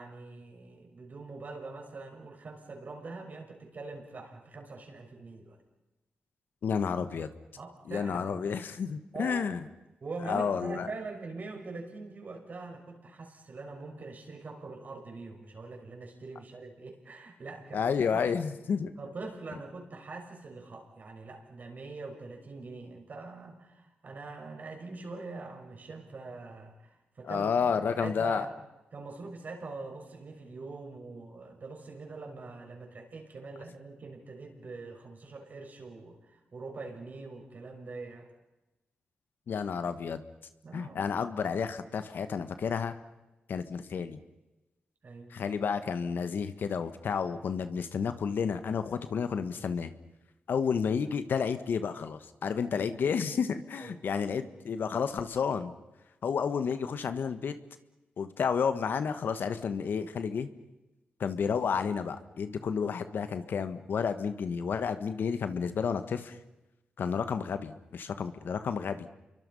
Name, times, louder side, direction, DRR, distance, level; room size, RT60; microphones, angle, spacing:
voice 1, 0.0-5.6 7.6-8.5 9.1-9.5 10.0-18.4 19.0-28.5 28.9-38.3 40.6-41.1 45.0-45.3 53.8-54.0, right 3 dB, 55° right, 2 dB, 6.1 m, -43 dB
voice 2, 6.6-7.3 7.9-9.6 10.3-10.9 17.7-18.9 27.2-28.5 39.5-40.2 40.7-43.0 43.5-44.2 45.3-49.9 50.5-55.7 56.2-57.6 58.2-60.5 61.2-66.4 67.0-69.1, left 6 dB, 70° left, 11 dB, 1.6 m, -31 dB
28.5 x 23.5 x 5.6 m, 1.0 s
cardioid pair, 70°, 4 cm